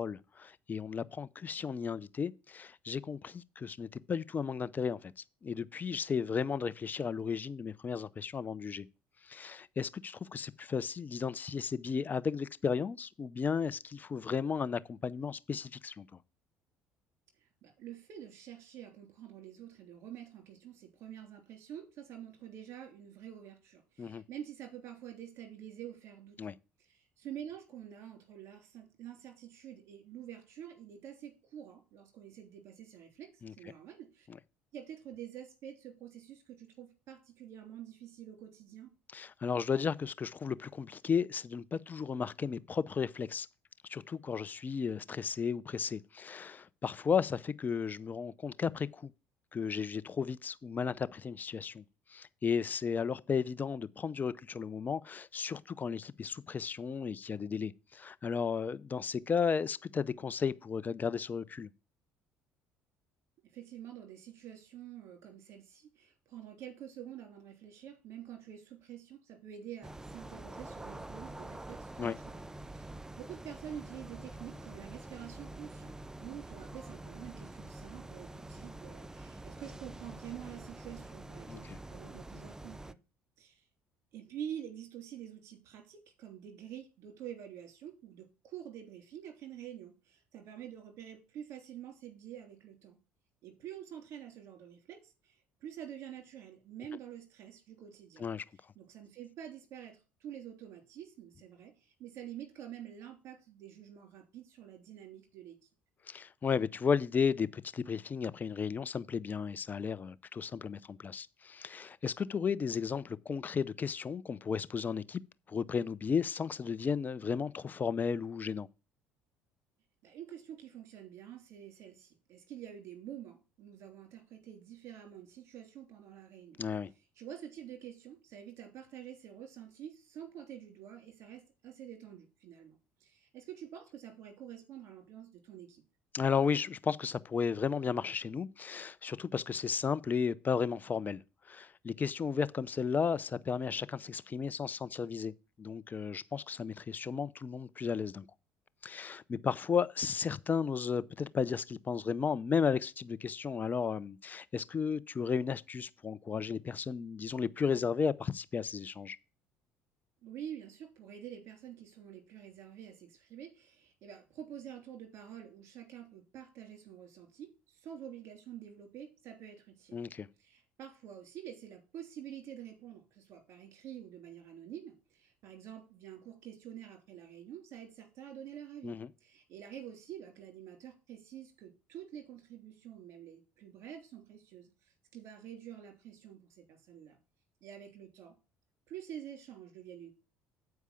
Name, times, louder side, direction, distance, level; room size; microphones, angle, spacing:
voice 1, 0.0-5.1 5.4-8.9 9.2-16.2 24.0-24.2 26.4-26.5 33.4-33.5 39.1-43.5 43.9-49.1 49.5-51.8 52.1-61.7 72.0-72.2 81.5-81.8 98.2-98.4 106.1-115.2 115.5-118.7 126.6-126.9 136.1-141.2 141.5-145.3 145.6-148.3 148.8-159.2 169.9-170.3 178.8-179.1, left 6 dB, 35° left, 0.6 m, -34 dB
voice 2, 17.4-26.5 26.8-34.3 34.7-38.9 63.5-72.9 73.2-75.9 76.2-83.0 83.4-83.6 84.1-93.0 93.4-98.2 98.7-105.7 120.0-126.6 127.1-135.8 160.2-170.0 170.4-187.2 187.6-188.3 188.9-190.1, right 10 dB, 60° right, 3.1 m, -48 dB
sound 1, 69.8-82.9, right 1 dB, 10° right, 0.5 m, -46 dB
8.7 x 4.7 x 7.0 m
hypercardioid pair, 70°, 5 cm